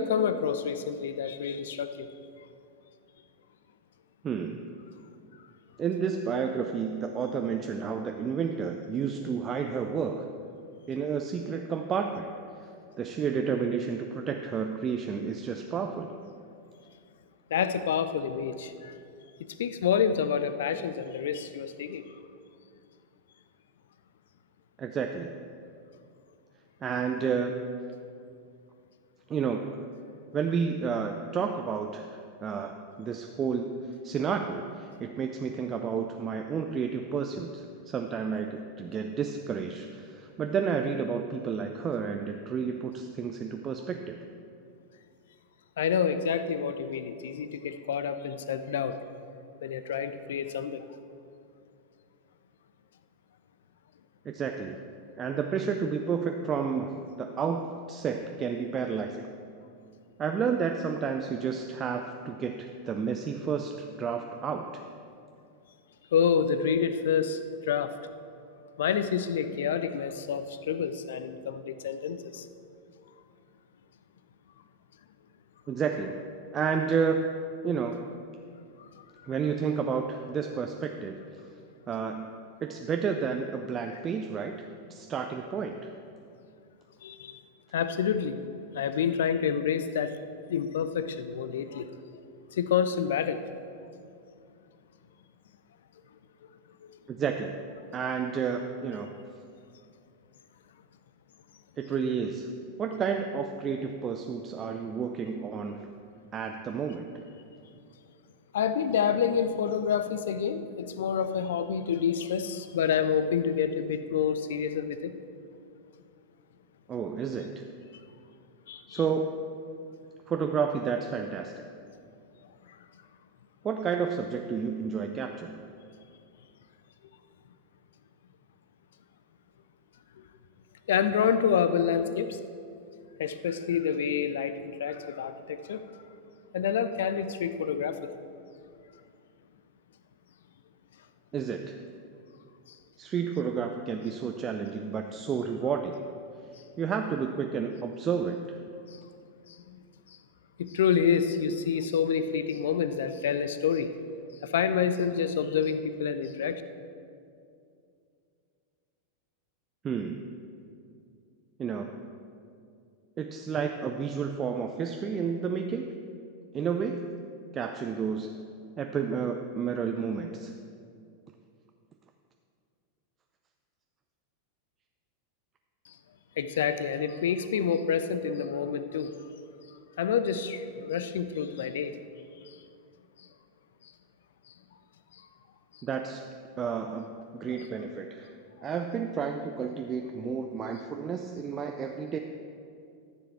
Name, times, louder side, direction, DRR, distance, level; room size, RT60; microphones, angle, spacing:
voice 1, 0.0-2.1 17.5-18.9 19.6-22.1 45.8-49.0 49.6-50.8 66.1-67.4 67.7-67.9 68.8-72.5 78.8-78.9 87.0-87.4 87.7-88.4 88.7-90.1 90.5-91.9 92.5-93.4 96.8-96.9 108.5-115.1 118.7-119.0 130.9-132.4 133.2-135.8 136.5-138.0 142.7-142.8 148.9-149.0 149.5-149.8 150.6-153.9 154.4-156.6 175.9-176.0 176.4-179.1 180.0-181.9 182.5-182.6, left 7 dB, 60° left, 12 dB, 0.5 m, -28 dB
voice 2, 4.2-4.6 5.8-10.3 10.9-12.3 12.6-12.7 13.0-16.1 24.8-25.3 26.8-27.6 29.3-29.7 30.3-44.2 54.2-54.8 55.2-59.2 60.2-64.8 75.7-76.1 76.5-77.3 77.6-78.0 79.2-81.2 81.9-82.3 82.6-85.9 97.1-97.6 97.9-99.1 101.8-102.5 102.8-105.9 106.3-107.1 116.9-117.6 118.9-119.4 120.3-121.6 123.6-125.6 141.3-141.8 143.0-146.0 146.8-148.6 159.8-160.3 161.6-161.9 163.2-165.9 166.5-167.0 167.5-168.3 168.8-170.5 185.8-186.2 186.6-188.4 188.6-192.2, right 6 dB, 25° right, 4 dB, 0.5 m, -31 dB
13.5 x 7.3 x 4.3 m, 2.4 s
figure-of-eight pair, 90°, 0 cm